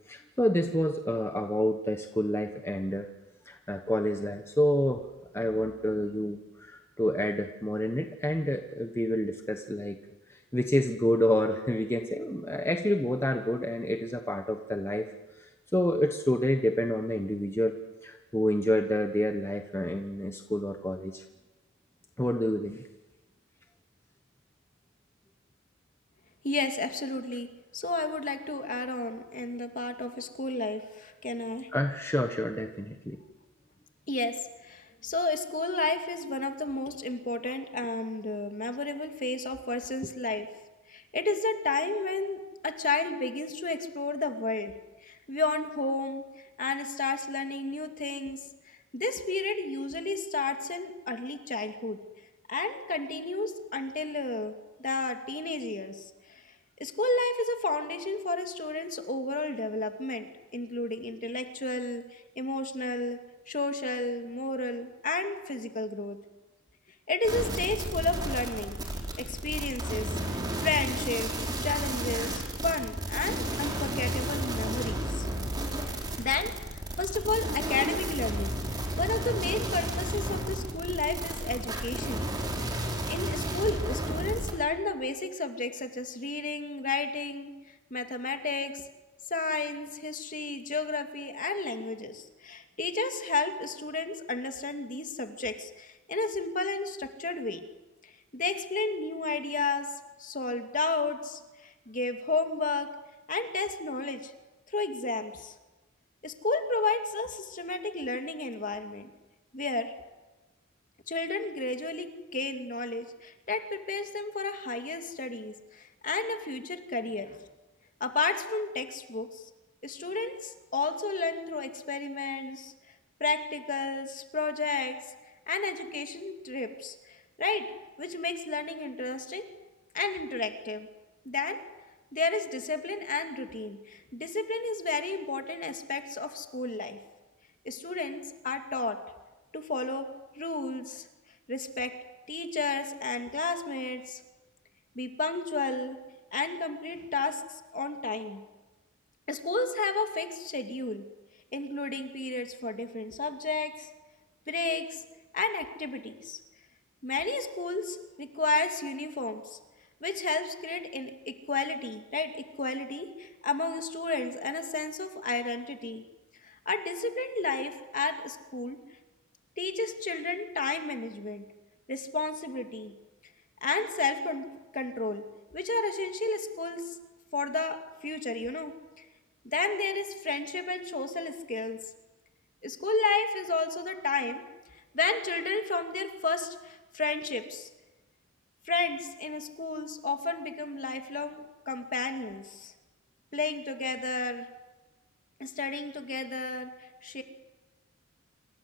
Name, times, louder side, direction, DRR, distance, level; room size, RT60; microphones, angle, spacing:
voice 1, 0.1-3.1 3.5-5.1 5.3-10.0 10.3-15.1 15.4-21.2 22.2-22.8 31.7-33.2, left 1 dB, 15° left, 5 dB, 1.2 m, -28 dB
voice 2, 26.4-27.5 27.7-31.7 34.1-34.4 34.6-40.5 40.9-44.7 45.0-46.2 46.6-48.4 48.7-52.0 52.5-56.4 56.8-63.2 63.5-66.2 67.1-68.8 69.2-75.3 76.2-82.3 83.1-88.8 89.3-97.7 98.0-99.9 100.2-102.9 103.3-104.3 104.7-105.6 106.2-109.1 109.5-109.9 111.1-117.4 118.0-119.4 119.8-122.7 123.2-125.0 125.5-127.7 128.0-129.4 129.9-130.9 131.2-131.6 132.1-137.0 137.6-139.0 139.5-140.1 140.4-141.1 141.5-141.9 142.3-144.2 144.9-146.0 146.3-148.4 149.3-151.0 151.5-153.9 154.5-155.0 155.3-156.4 157.0-159.6 160.0-166.0 166.4-168.8 169.6-171.4 171.9-172.9 173.6-174.4 174.7-175.2 175.5-176.9 177.3-179.0 179.4-181.8 182.6-184.4 184.9-187.7 188.7-192.7 193.3-194.5 195.4-197.2, left 3 dB, 40° left, 6 dB, 2.5 m, -32 dB
sound 1, 67.2-84.5, right 1 dB, 20° right, 4.6 m, -33 dB
28.0 x 26.0 x 8.0 m, 1.1 s
head